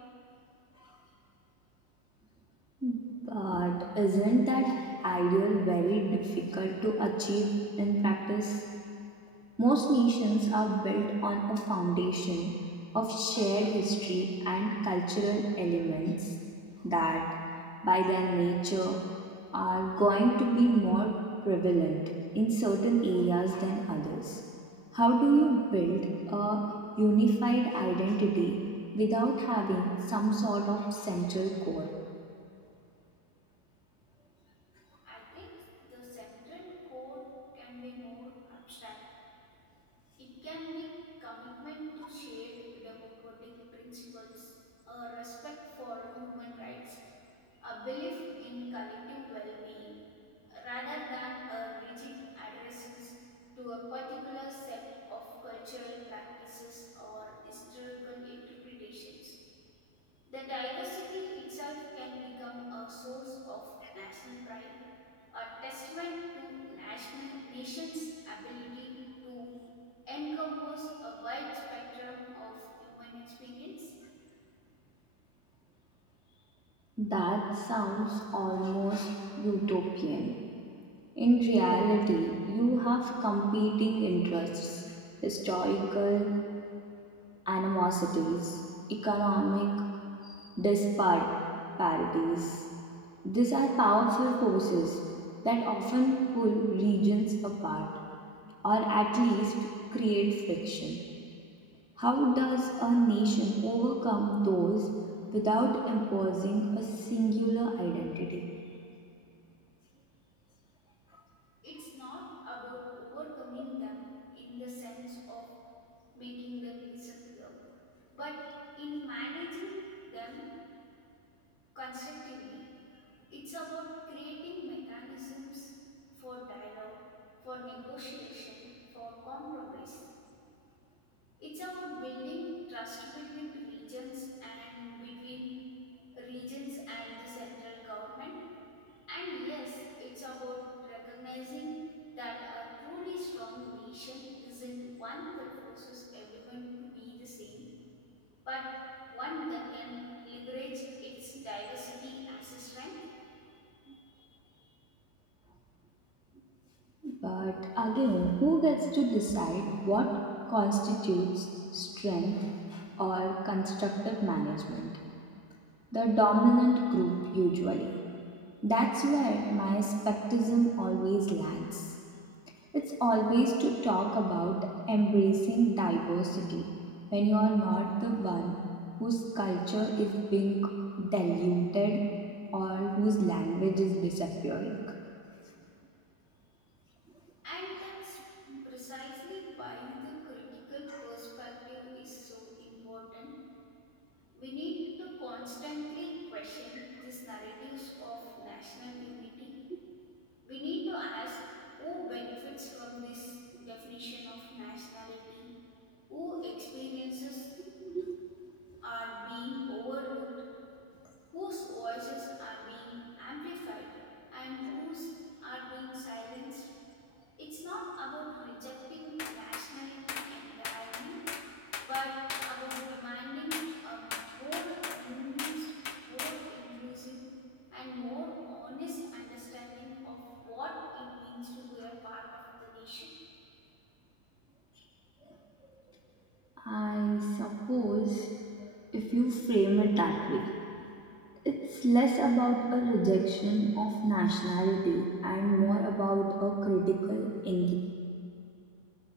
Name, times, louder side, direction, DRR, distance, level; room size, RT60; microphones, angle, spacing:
voice 1, 2.8-8.6 9.6-12.6 12.9-16.3 16.8-17.3 17.8-19.0 19.5-21.2 21.4-22.0 22.3-24.4 24.9-26.7 27.0-28.6 28.9-31.9 77.0-80.4 81.1-84.8 85.2-86.4 87.4-88.6 88.9-89.8 90.2-91.5 91.8-92.6 93.2-95.0 95.4-97.9 98.6-101.0 102.0-104.9 105.3-108.4 157.0-160.2 160.4-161.5 161.7-165.0 165.9-167.9 168.6-171.9 172.7-176.7 177.1-178.6 179.0-182.1 182.5-184.9 188.5-188.7 199.7-199.8 207.8-208.1 236.6-238.3 238.9-240.5 241.4-247.7, right 2 dB, ahead, -1 dB, 1.6 m, -28 dB
voice 2, 35.0-37.2 37.5-39.0 40.2-40.9 41.2-44.5 44.9-47.0 47.6-50.0 50.5-53.1 53.6-59.4 60.3-64.7 65.3-68.9 69.2-69.5 70.1-73.9 111.6-115.5 116.1-117.5 118.1-118.4 118.8-120.5 121.8-123.0 123.3-125.7 126.2-126.9 127.4-130.0 131.4-135.5 136.1-138.4 139.1-141.8 142.1-147.7 148.5-148.7 149.1-153.2 153.5-154.7 187.4-188.2 188.6-193.3 194.3-199.5 200.4-201.4 201.8-205.5 206.1-207.5 208.8-210.3 211.3-213.9 214.3-216.7 217.4-221.2 221.8-222.1 222.4-225.7 226.0-227.2 227.7-233.1, left 1 dB, 45° left, -5 dB, 7.5 m, -43 dB
sound 1, 219.2-219.7 220.1-220.3 220.6-221.5 221.7-222.9 223.5-223.7 224.1-225.0 225.4-225.6 225.9-226.4, left 8 dB, 75° left, 1.9 m, -39 dB
29.0 x 28.0 x 6.9 m, 2.7 s
omnidirectional pair, 5.3 m